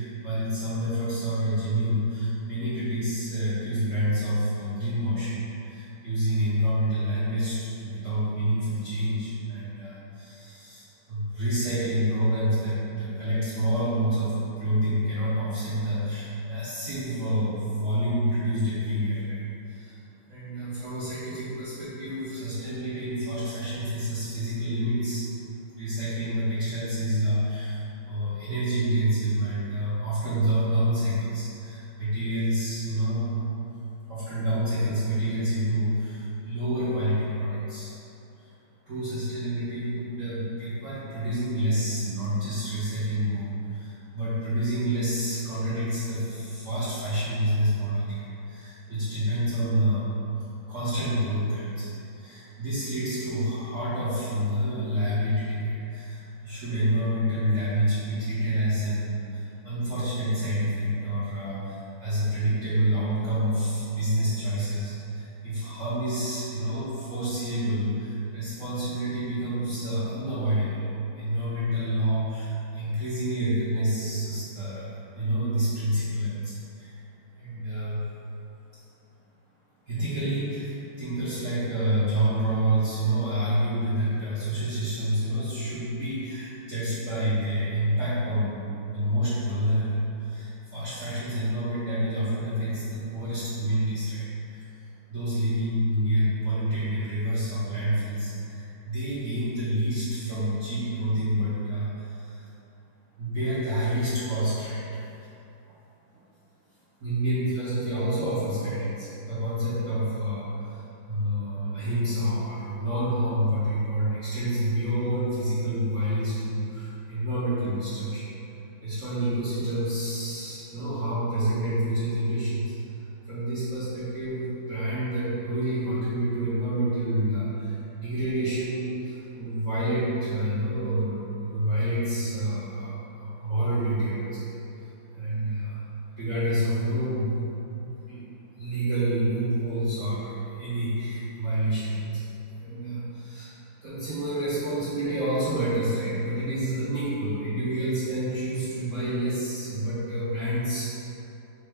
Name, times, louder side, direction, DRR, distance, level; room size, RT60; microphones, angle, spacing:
voice 1, 0.0-19.4 19.7-20.0 20.3-25.2 25.7-33.4 34.1-37.9 38.9-50.1 50.7-70.8 71.1-74.9 75.1-76.9 77.3-78.1 79.9-80.7 81.0-88.6 88.9-94.6 95.1-102.4 103.2-105.0 107.0-110.8 111.1-118.3 118.8-122.7 123.3-134.6 135.1-135.8 136.1-137.4 137.8-138.2 138.6-142.3 142.6-143.5 143.8-150.8, right 1 dB, 60° right, -12 dB, 0.8 m, -28 dB
3.3 x 3.2 x 3.4 m, 2.8 s
omnidirectional pair, 2.3 m